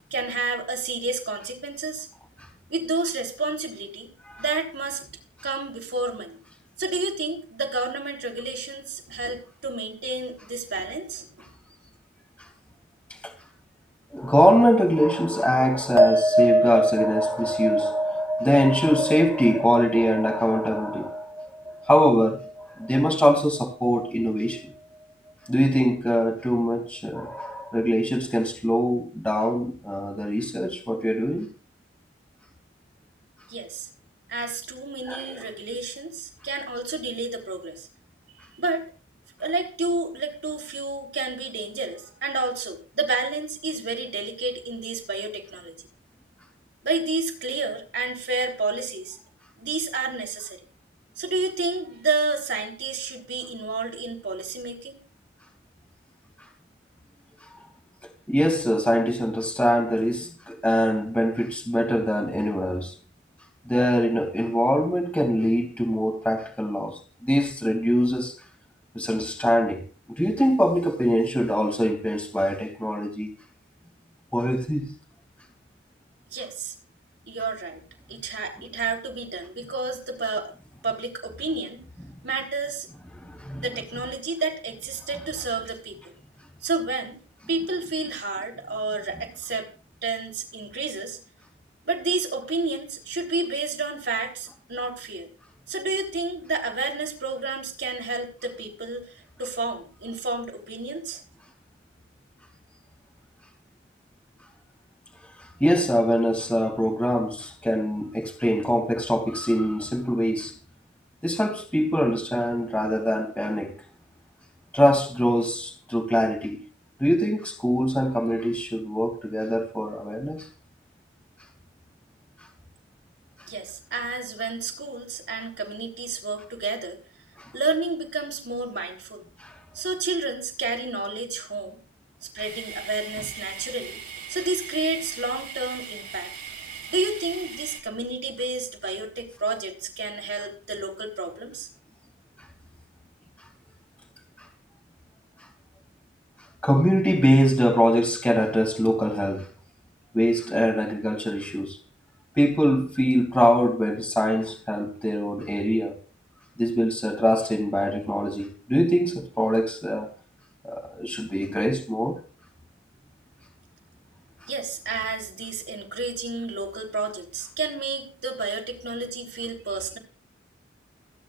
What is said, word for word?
can have a serious consequences. With those responsibility that must come before money. So do you think the government regulations help to maintain this balance? Government regulations acts as safeguards against misuse. They ensure safety, quality, and accountability. However, they must also support innovation. Do you think uh, too much uh, regulations can slow down uh, the research? What we are doing? Yes, as too many regulations can also delay the progress. But like too like too few can be dangerous, and also the balance is very delicate in this biotechnology. By these clear and fair policies, these are necessary. So do you think the scientists should be involved in policy making? Yes, uh, scientists understand the risk and benefits better than anyone else. Their you know, involvement can lead to more practical laws. This reduces misunderstanding. Do you think public opinion should also influence biotechnology policies? Yes, you're right. It ha- it have to be done because the pu- public opinion matters the technology that existed to serve the people. So when people feel hard or acceptance increases, but these opinions should be based on facts, not fear. So do you think the awareness programs can help the people to form informed opinions? Yes, awareness uh, programs can explain complex topics in simple ways. This helps people understand rather than panic. Trust grows through clarity. Do you think schools and communities should work together for awareness? Yes, as when schools and communities work together, learning becomes more mindful. So children carry knowledge home, spreading awareness naturally. So this creates long-term impact. Do you think these community-based biotech projects can help the local problems? Community based projects can address local health, waste, and agriculture issues. People feel proud when science helps their own area. This builds uh, trust in biotechnology. Do you think such products uh, uh, should be encouraged more? Yes, as these encouraging local projects can make the biotechnology feel personal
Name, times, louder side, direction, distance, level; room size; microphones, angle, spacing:
voice 1, 0.1-2.1 2.7-4.1 4.4-5.1 5.4-6.4 6.8-11.5 33.5-33.9 34.3-37.9 38.6-38.9 39.4-45.7 46.8-49.2 49.6-50.6 51.2-55.0 76.3-76.7 77.3-77.8 78.1-80.5 80.8-81.8 82.2-82.9 83.6-86.1 86.6-87.2 87.5-89.7 90.0-91.2 91.9-95.3 95.7-99.1 99.4-101.2 123.5-127.0 127.5-129.2 129.7-131.8 132.2-134.0 134.3-136.3 136.9-141.7 164.5-170.0, right 3 dB, 65° right, 3.7 m, -30 dB
voice 2, 14.1-21.2 21.8-22.4 22.8-24.7 25.5-31.5 35.1-35.4 58.0-62.9 63.6-68.3 68.9-69.8 70.1-73.3 74.3-74.9 83.2-83.6 105.6-110.5 111.2-113.8 114.7-116.6 117.0-120.5 129.4-129.5 146.6-149.5 150.1-151.8 152.4-156.0 156.6-160.1 160.6-162.2, equal, 10° left, 2.7 m, -23 dB
sound 1, 16.0-22.7 22.9-23.6, right 1 dB, 15° right, 0.6 m, -24 dB
sound 2, 132.4-137.8, right 7 dB, 50° right, 4.1 m, -40 dB
29.0 x 9.9 x 2.5 m
head